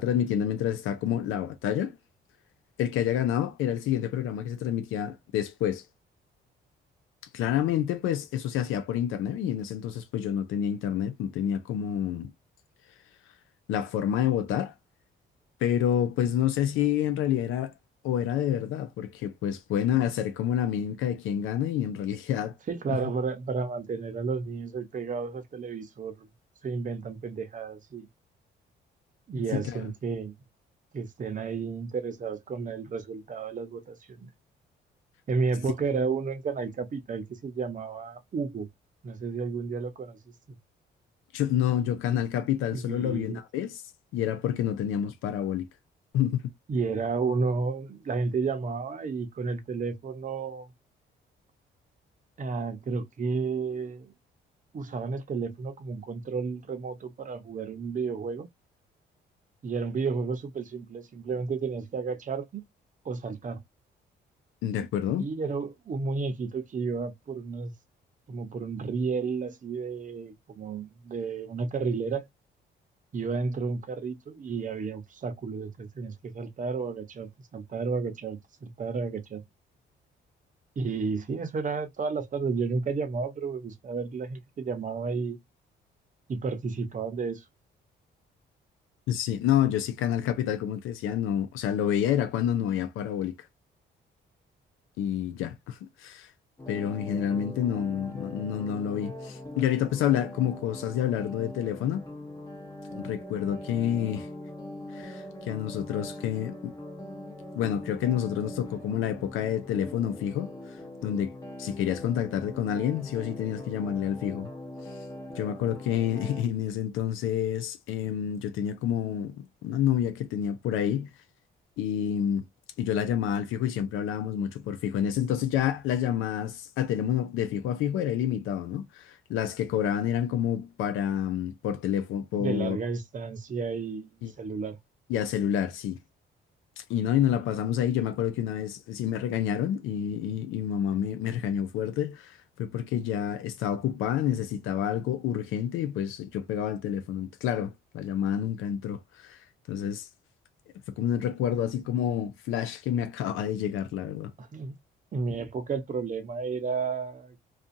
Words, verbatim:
transmitiendo mientras estaba como la batalla, el que haya ganado era el siguiente programa que se transmitía después. Claramente, pues eso se hacía por internet y en ese entonces pues yo no tenía internet, no tenía como la forma de votar, pero pues no sé si en realidad era o era de verdad, porque pues pueden hacer como la mímica de quién gana y en realidad Sí, claro, no. para, para mantener a los niños ahí pegados al televisor, se inventan pendejadas y, y Sí, hacen claro. que, que estén ahí interesados con el resultado de las votaciones. En mi Sí, época era uno en Canal Capital que se llamaba Hugo. No sé si algún día lo conociste. yo, no, yo Canal Capital solo lo vi Y, una vez y era porque no teníamos parabólica. y era uno, la gente llamaba y con el teléfono, ah, creo que usaban el teléfono como un control remoto para jugar un videojuego. Y era un videojuego súper simple, simplemente tenías que agacharte o saltar. ¿De acuerdo? Y era un muñequito que iba por unas, como por un riel así de, como de una carrilera, iba dentro de un carrito y había obstáculos, entonces tenías que saltar o agacharte, saltar o agacharte, saltar o agacharte. Y sí, eso era todas las tardes. Yo nunca llamaba, pero me gustaba ver la gente que llamaba y, y participaban de eso. Sí, no, yo sí Canal Capital, como te decía, no, o sea, lo veía era cuando no había parabólica y ya, pero generalmente no, no, no, no lo vi. Y ahorita pues hablar como cosas de hablar de teléfono, recuerdo que, que a nosotros que, bueno, creo que a nosotros nos tocó como la época de teléfono fijo, donde si querías contactarte con alguien, sí o sí tenías que llamarle al fijo. Yo me acuerdo que en ese entonces em, yo tenía como una novia que tenía por ahí y, y yo la llamaba al fijo y siempre hablábamos mucho por fijo. En ese entonces ya las llamadas a teléfono de fijo a fijo era ilimitado, ¿no? Las que cobraban eran como para mm, por teléfono, De por larga distancia y, y y, celular. y a celular, sí. Y no, y nos la pasamos ahí. Yo me acuerdo que una vez sí me regañaron y, y- y mi mamá me, me regañó fuerte. Fue porque ya estaba ocupada, necesitaba algo urgente y pues yo pegaba el teléfono. Claro, la llamada nunca entró. Entonces fue como un recuerdo así como flash que me acaba de llegar, la verdad. En mi época el problema era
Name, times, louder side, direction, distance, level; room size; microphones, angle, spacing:
voice 1, 0.0-2.0 2.8-5.8 7.3-12.3 13.7-14.7 15.6-17.7 18.0-22.5 22.9-23.1 29.5-29.8 41.3-43.8 44.1-45.7 46.1-46.4 64.6-65.3 89.1-93.4 95.0-96.3 96.7-102.0 102.9-104.3 104.9-106.7 107.6-110.5 111.0-111.3 111.6-114.5 115.3-121.1 121.8-122.4 122.8-132.8 134.2-134.3 135.1-136.0 136.8-149.4 149.7-150.1 151.0-154.3, left 10 dB, 90° left, 0.5 m, -28 dB
voice 2, 22.7-26.3 26.6-28.1 29.3-30.3 30.9-34.3 35.3-38.7 39.0-40.2 40.5-40.6 42.7-43.4 46.7-50.7 52.4-54.1 54.7-58.5 59.6-62.6 63.0-63.6 65.2-67.7 68.3-72.2 73.1-79.4 80.8-85.4 86.3-87.4 132.4-134.8 154.4-154.8 155.1-157.3, right 5 dB, 40° right, 0.7 m, -32 dB
sound 1, 96.6-116.4, left 1 dB, 15° left, 0.9 m, -41 dB
2.5 x 2.3 x 2.6 m
cardioid pair, 90°, 20 cm